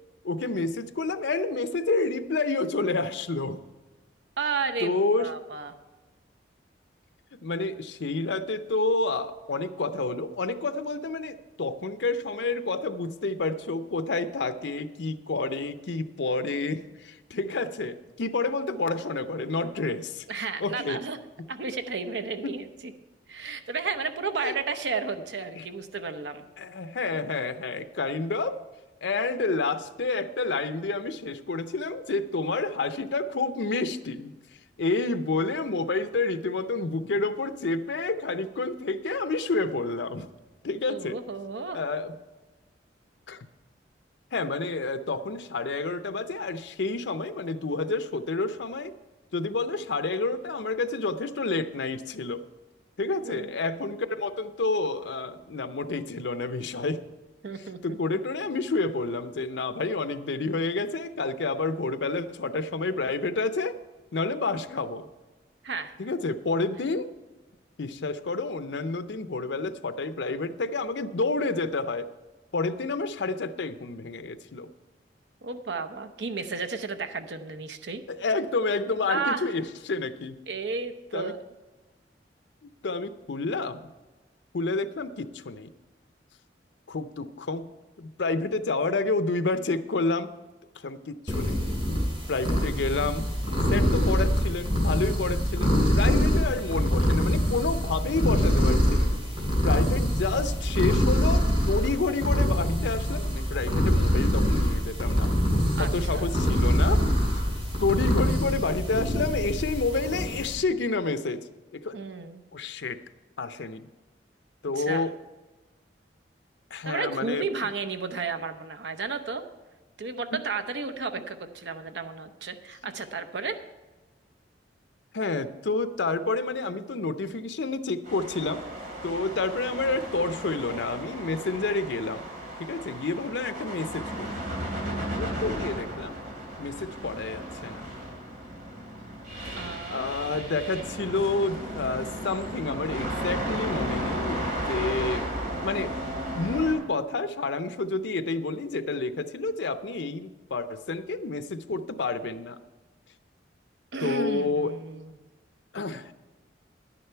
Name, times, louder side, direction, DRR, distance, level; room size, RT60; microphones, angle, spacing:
voice 1, 0.2-3.6 4.8-5.3 7.4-20.2 20.6-21.0 22.4-22.5 24.4-24.5 25.5-25.6 26.6-28.6 29.0-34.3 34.8-40.3 40.6-41.2 41.7-42.2 43.3-43.4 44.3-48.9 49.3-52.4 53.0-57.0 57.8-63.8 64.1-65.1 66.0-67.1 67.8-72.1 72.5-74.7 78.1-80.4 81.1-81.3 82.8-83.8 84.5-85.7 86.9-87.7 88.0-90.3 90.8-91.6 92.3-93.3 93.7-99.1 99.6-105.3 105.8-107.0 107.8-111.4 111.7-112.0 112.5-113.0 113.4-113.9 114.6-115.1 116.7-117.5 125.1-128.6 129.0-132.2 132.6-134.3 135.2-136.2 136.6-137.9 139.9-144.4 144.7-145.3 145.6-145.9 146.3-152.6 154.0-154.7 155.7-156.1, left 3 dB, 85° left, 11 dB, 0.6 m, -29 dB
voice 2, 4.4-5.7 20.3-21.2 21.5-22.9 23.3-26.4 40.9-41.8 53.2-53.5 57.4-58.0 65.6-65.9 75.4-78.0 79.1-79.5 80.5-81.4 105.7-106.3 111.9-112.4 114.8-115.0 116.8-119.4 120.0-123.6 139.6-140.1 153.9-155.1, right 4 dB, 75° right, 10 dB, 0.8 m, -33 dB
sound 1, 91.3-110.5, equal, 30° right, 3.5 m, -25 dB
sound 2, 128.0-146.7, equal, 50° right, 3.1 m, -34 dB
11.5 x 9.9 x 4.5 m, 1.2 s
head